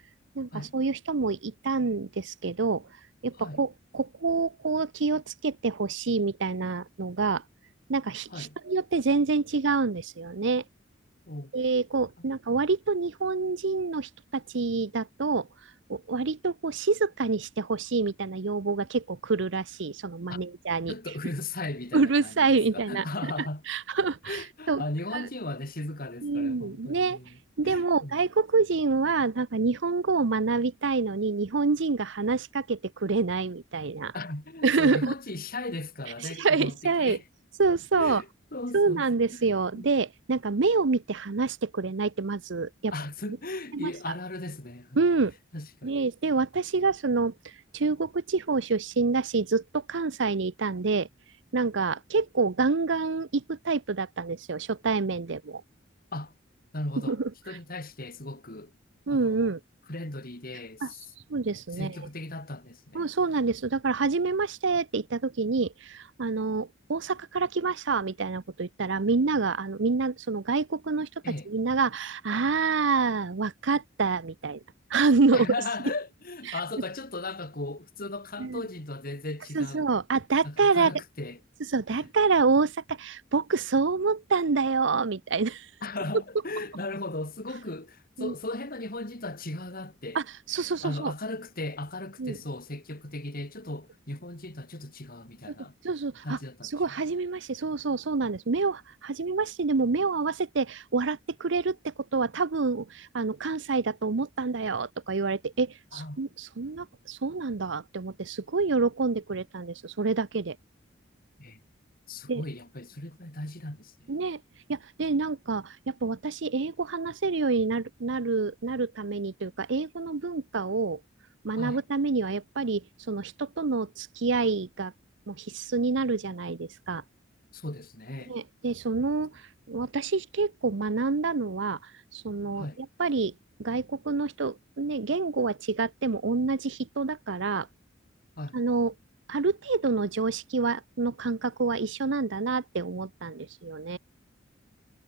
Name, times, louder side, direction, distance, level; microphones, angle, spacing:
voice 1, 0.4-2.8 3.2-7.4 7.9-10.6 11.5-15.5 15.9-20.9 21.9-23.3 23.7-24.8 25.1-25.2 26.2-27.2 27.6-34.1 34.6-35.1 36.4-37.2 37.6-38.2 38.7-42.9 43.7-43.9 45.0-45.3 45.8-47.3 47.7-51.1 51.5-55.6 57.1-57.2 59.1-59.6 60.8-60.9 61.3-61.9 62.9-71.1 71.5-74.6 74.9-75.5 76.5-76.6 78.4-78.6 79.5-80.9 81.7-85.7 88.2-88.3 90.1-90.2 90.5-91.1 92.2-92.4 95.5-95.6 95.8-96.4 96.7-110.6 112.3-112.4 114.1-114.4 114.7-121.0 121.4-124.9 125.3-127.0 128.3-129.3 129.7-131.8 132.1-133.3 133.6-137.7 138.5-138.9 139.3-144.0, right 4 dB, 70° right, 0.7 m, -27 dB
voice 2, 20.9-23.6 24.3-27.4 27.6-28.2 34.1-37.2 38.0-38.3 38.5-39.0 39.3-39.4 39.7-39.9 42.9-45.0 45.5-46.0 56.1-56.3 56.7-57.2 57.5-58.7 59.1-59.5 59.9-61.0 61.8-63.1 71.2-71.5 75.3-79.9 80.4-81.4 81.9-82.1 85.8-90.2 90.8-95.7 96.2-97.0 105.9-106.2 111.4-111.6 112.1-114.1 121.6-121.8 127.5-128.4 132.5-132.8 138.4-138.6, left 2 dB, 50° left, 6.0 m, -37 dB
head